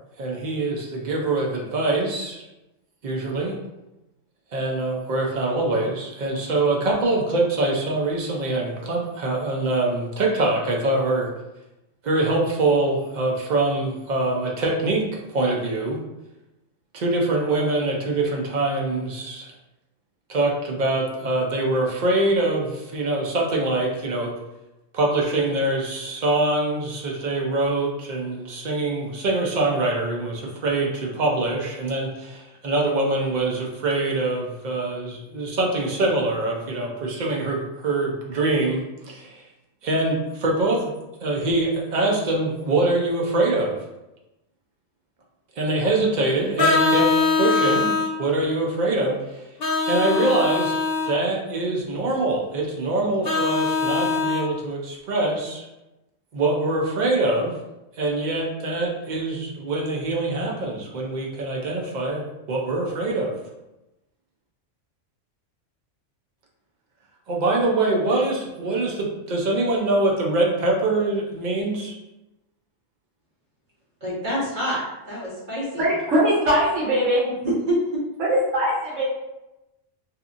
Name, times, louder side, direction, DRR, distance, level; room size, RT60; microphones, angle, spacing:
voice 1, 0.2-2.4 3.0-3.6 4.5-11.3 12.0-16.0 16.9-19.5 20.3-24.3 24.9-39.4 39.8-40.9 41.2-43.8 45.6-49.4 49.8-55.7 56.3-57.6 58.0-63.3 67.3-71.9, right 2 dB, 60° right, -1 dB, 0.5 m, -24 dB
Vehicle horn car horn honking, 46.6-48.1 49.6-51.1 53.2-54.4, left 4 dB, 60° left, 0.7 m, -22 dB
voice 2, 74.0-75.8 77.4-78.0, equal, 40° right, -8 dB, 1.2 m, -26 dB
voice 3, 75.8-77.2 78.3-79.0, equal, 80° right, -7 dB, 1.1 m, -21 dB
2.8 x 2.5 x 2.4 m, 0.97 s
omnidirectional pair, 1.3 m